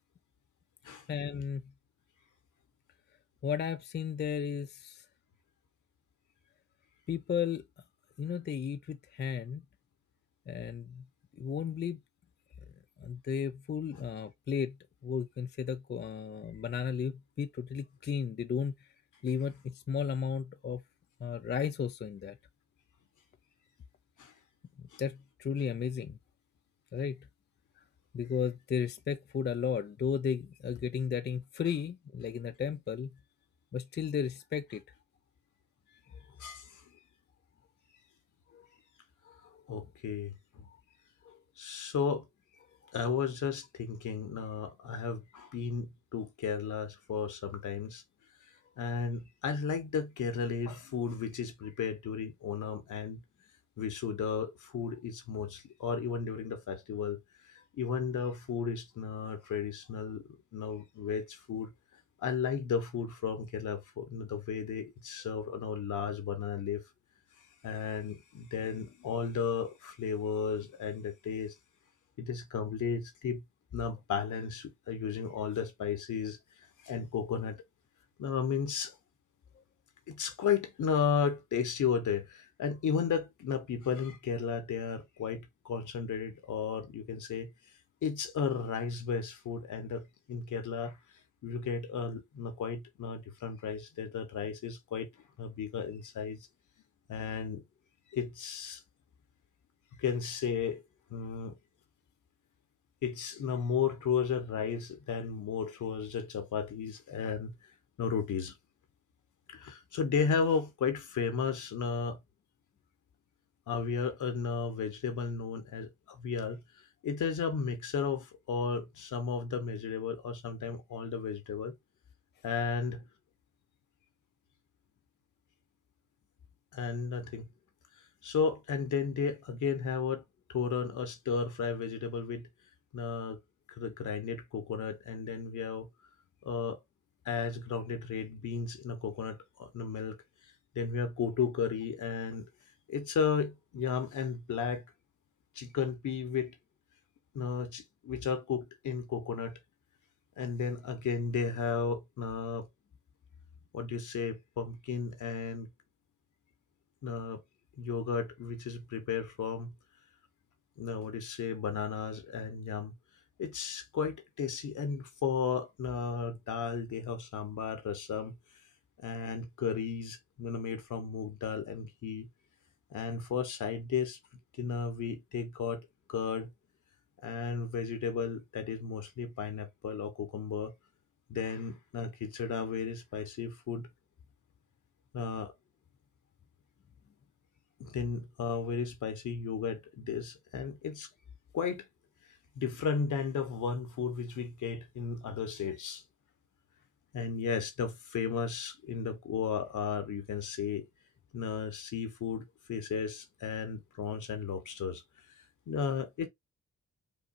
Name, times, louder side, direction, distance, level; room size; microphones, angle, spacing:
voice 1, 1.1-1.6 3.4-5.0 7.1-7.6 8.2-9.6 10.5-11.0 11.3-12.0 13.0-14.8 15.0-18.7 19.2-20.8 21.2-22.4 25.0-26.2 26.9-27.2 28.1-33.1 33.7-34.8 36.1-36.3 38.5-38.7 39.2-39.7 40.7-40.8 41.2-41.4 42.8-42.9, left 7 dB, 35° left, 0.4 m, -34 dB
voice 2, 36.4-36.8 39.7-40.7 41.6-42.3 42.9-48.0 48.8-53.2 53.8-61.7 62.2-66.8 67.6-71.5 72.2-73.4 73.7-76.4 76.8-77.6 78.2-78.9 80.1-87.5 88.0-91.0 91.4-95.1 95.4-96.5 97.1-97.6 98.1-98.8 100.0-100.8 101.1-101.6 103.0-107.5 108.0-108.5 109.5-112.2 113.7-116.6 117.0-121.7 122.4-123.0 126.7-127.5 128.2-130.2 130.5-132.5 132.9-133.4 133.8-135.9 136.4-136.8 137.2-140.2 140.7-142.5 142.9-144.8 145.5-146.5 147.3-149.6 150.4-152.7 153.7-155.7 157.0-157.4 157.8-159.7 160.8-162.9 163.4-168.3 169.0-172.3 172.9-174.2 174.6-176.5 177.2-180.7 181.3-183.9 185.1-185.5 187.8-191.1 191.5-191.9 192.5-196.0 197.1-200.9 201.3-205.0 205.7-206.3, left 6 dB, 70° left, 1.3 m, -34 dB
5.2 x 2.3 x 2.7 m
cardioid pair, 60°, 32 cm